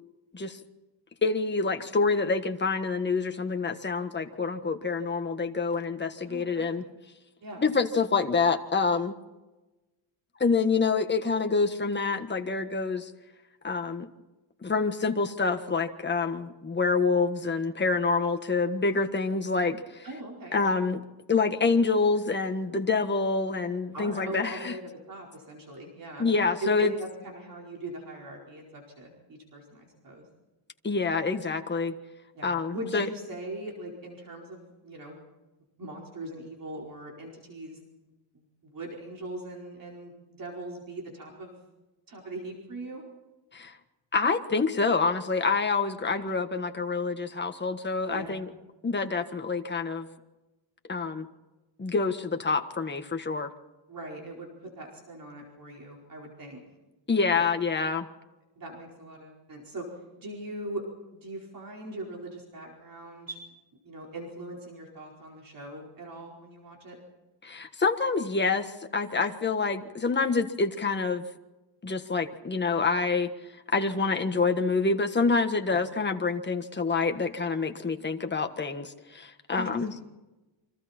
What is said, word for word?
just any like story that they can find in the news or something that sounds like quote unquote paranormal, they go and investigate it and yeah. different stuff like that. Um, and then, you know, it, it kind of goes from that, like there it goes, um, from simple stuff like, um, werewolves and paranormal to bigger things like, oh, okay. um, like angels and the devil and things oh, like that. Top, essentially. Yeah. Yeah. So it, it's that's kind of how you do the hierarchy. It's up to each person, I suppose. Yeah, exactly. Yeah. Um, Would so, you say, like, in terms of, you know, monsters and evil or entities, would angels and, and devils be the top of top of the heap for you? I think so, honestly. I always gr- I grew up in like a religious household, so I Yeah. think that definitely kind of um, goes to the top for me for sure. Right. It would put that spin on it for you, I would think. Yeah, yeah. That makes a lot of sense. So, do you do you find your religious background, you know, influencing your thoughts on the show at all when you watch it? Sometimes yes. I I feel like sometimes it's it's kind of just like, you know, I I just want to enjoy the movie, but sometimes it does kind of bring things to light that kind of makes me think about things. Um Interesting.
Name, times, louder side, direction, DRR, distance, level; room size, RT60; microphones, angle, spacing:
voice 1, 1.2-6.8 7.6-9.1 10.4-13.1 13.6-14.1 14.6-20.1 20.5-24.7 26.2-26.9 30.8-31.9 32.4-33.1 43.5-43.8 44.1-48.5 48.8-50.1 50.9-51.3 51.8-53.5 57.1-58.1 67.4-71.2 71.8-73.3 73.7-79.9, left 4 dB, 20° left, 5 dB, 1.6 m, -27 dB
voice 2, 6.3-6.7 7.4-7.7 20.0-20.6 23.9-26.3 26.6-30.2 32.3-35.2 35.8-40.1 40.4-41.6 42.1-43.1 46.1-46.2 48.1-48.3 53.9-56.6 57.3-57.4 58.6-59.8 60.2-60.8 61.1-63.4 63.8-66.9 75.7-75.8 79.5-80.0, right 2 dB, 45° right, -1 dB, 4.8 m, -40 dB
29.0 x 25.5 x 4.4 m, 1.1 s
wide cardioid pair, 150°, 48 cm